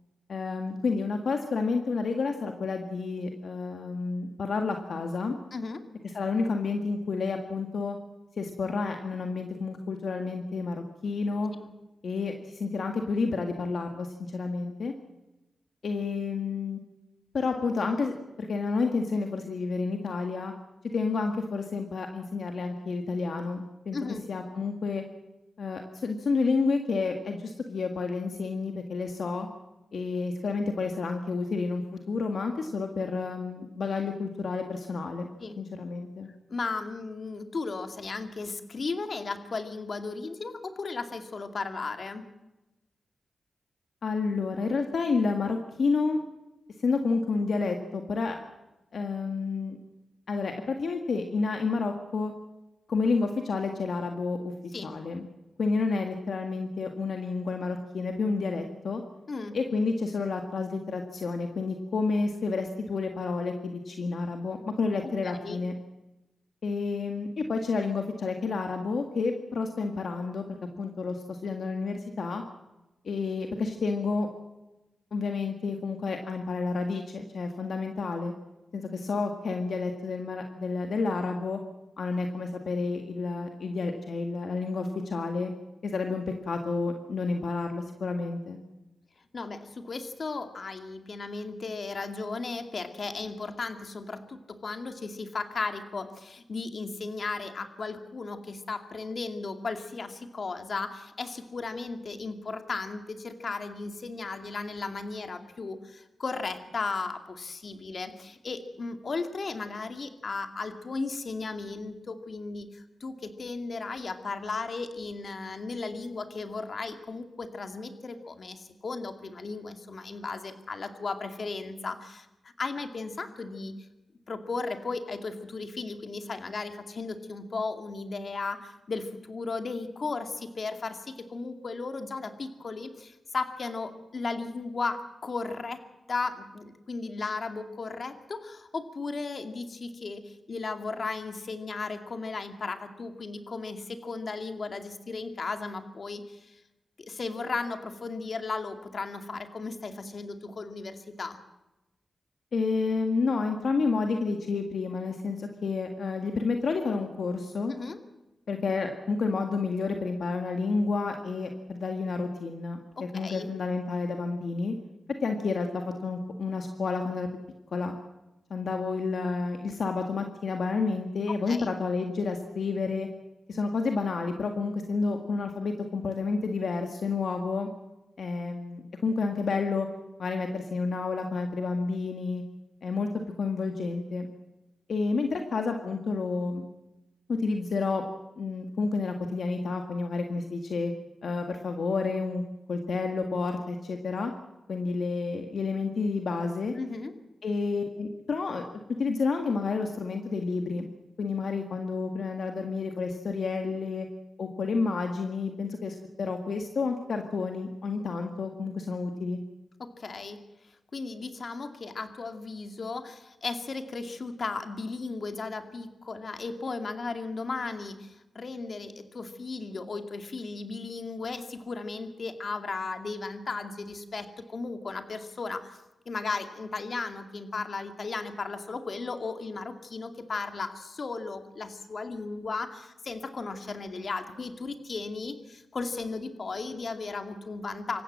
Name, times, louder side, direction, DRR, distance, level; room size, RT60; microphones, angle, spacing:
voice 1, 0.3-5.4 6.0-8.0 8.4-11.5 12.0-14.9 15.8-16.8 17.3-18.1 18.4-20.5 20.9-24.0 24.3-25.0 25.6-29.5 29.9-35.3 35.6-36.3 44.0-46.2 46.8-48.4 48.9-49.8 50.3-52.3 52.9-54.5 54.8-55.3 55.6-59.0 59.5-65.7 66.6-70.4 70.8-72.4 73.0-74.3 75.1-78.3 78.7-81.6 82.0-85.5 85.8-88.6 152.5-157.7 158.5-162.8 163.1-164.7 165.2-167.3 167.7-168.0 168.5-173.1 173.5-177.7 178.2-179.9 180.2-182.4 182.8-183.1 183.4-184.3 184.9-186.7 187.3-188.0 188.4-190.9 191.2-192.4 192.7-194.3 194.7-196.7 197.4-198.6 199.0-200.9 201.2-204.1 204.4-209.4, left 4 dB, 70° left, 4 dB, 1.8 m, -30 dB
voice 2, 36.5-42.2 54.7-54.9 59.3-59.6 65.2-65.6 89.3-122.3 122.6-123.8 124.3-135.8 136.1-146.6 147.0-151.4 157.7-158.0 163.0-163.5 171.5-171.7 196.8-197.1 209.8-210.4 210.9-225.7 226.1-238.0, left 4 dB, 55° left, 7 dB, 2.4 m, -35 dB
26.5 x 15.0 x 7.6 m, 1.0 s
cardioid pair, 75°, 0 cm